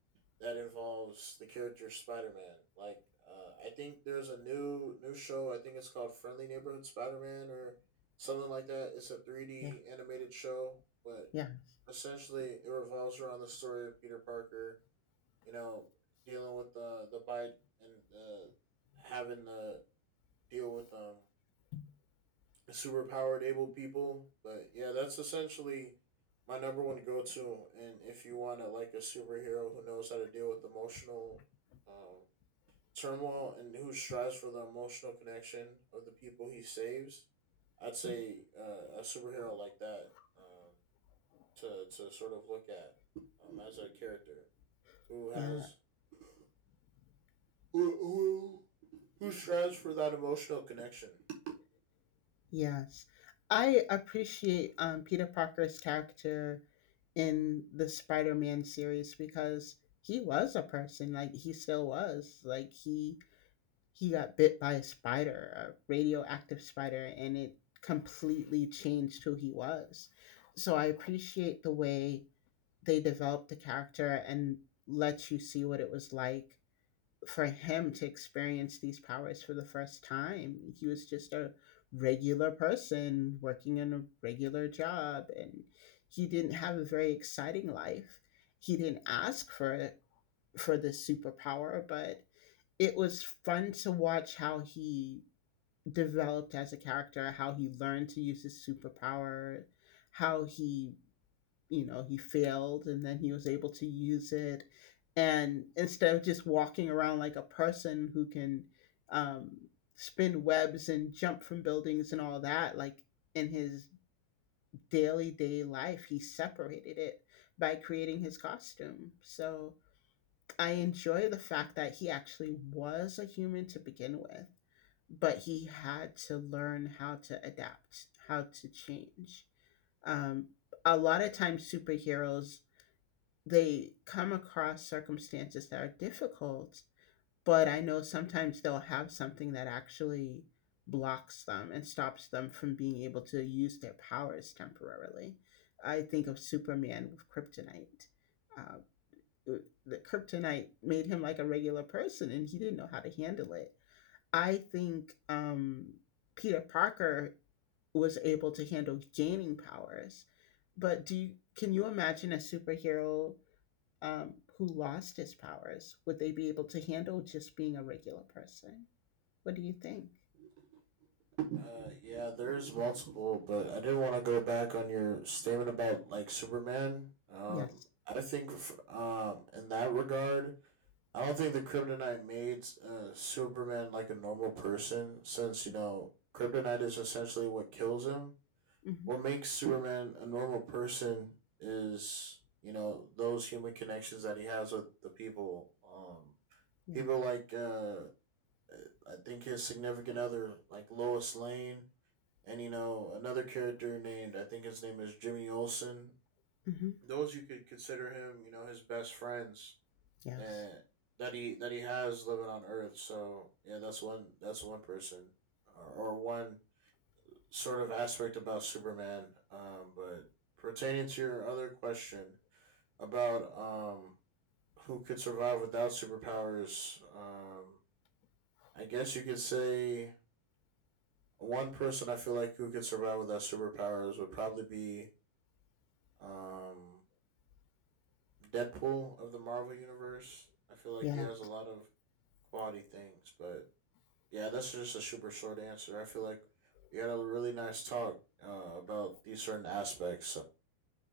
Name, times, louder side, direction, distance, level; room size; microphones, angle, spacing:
voice 1, 0.4-3.0 3.2-7.7 8.2-10.8 11.0-11.3 11.9-14.7 15.5-15.9 16.3-17.5 17.8-18.5 19.0-19.8 20.5-21.2 22.7-25.9 26.5-31.4 31.9-32.2 33.0-37.2 37.8-40.1 40.4-40.7 41.6-42.9 43.4-44.4 45.1-45.7 46.2-46.5 47.7-48.6 48.9-51.2 51.5-51.6 170.4-170.8 171.4-177.8 178.1-180.7 181.1-186.1 186.3-188.3 189.1-191.3 191.6-192.4 192.6-196.6 196.9-198.1 198.7-201.8 202.5-206.1 207.0-209.7 210.4-210.8 211.2-215.3 215.7-216.6 216.8-216.9 217.5-220.2 220.6-224.1 224.8-227.8 228.7-230.2 231.4-235.1 236.2-237.0 238.4-241.9 242.5-243.6 244.3-246.4 246.9-250.4, right 6 dB, 70° right, 2.3 m, -39 dB
voice 2, 45.4-45.7 52.5-56.6 57.2-59.7 60.0-63.2 64.0-67.5 67.8-72.2 72.8-74.6 74.9-76.4 77.2-88.2 88.6-89.9 90.5-92.5 92.8-95.2 95.9-101.0 101.7-108.7 109.1-109.6 110.0-112.9 113.4-113.9 114.9-119.7 120.6-124.5 125.1-129.4 130.0-130.4 130.9-132.6 133.5-136.8 137.5-140.4 140.9-147.9 148.5-148.8 149.5-154.0 154.3-155.9 156.4-157.3 157.9-160.2 160.8-163.4 164.0-168.9 169.5-170.1 177.5-177.7 188.9-189.1 196.9-197.0 206.7-207.0 210.2-210.6 241.0-241.3, left 16 dB, 90° left, 3.0 m, -36 dB
8.2 x 3.6 x 5.1 m
omnidirectional pair, 5.4 m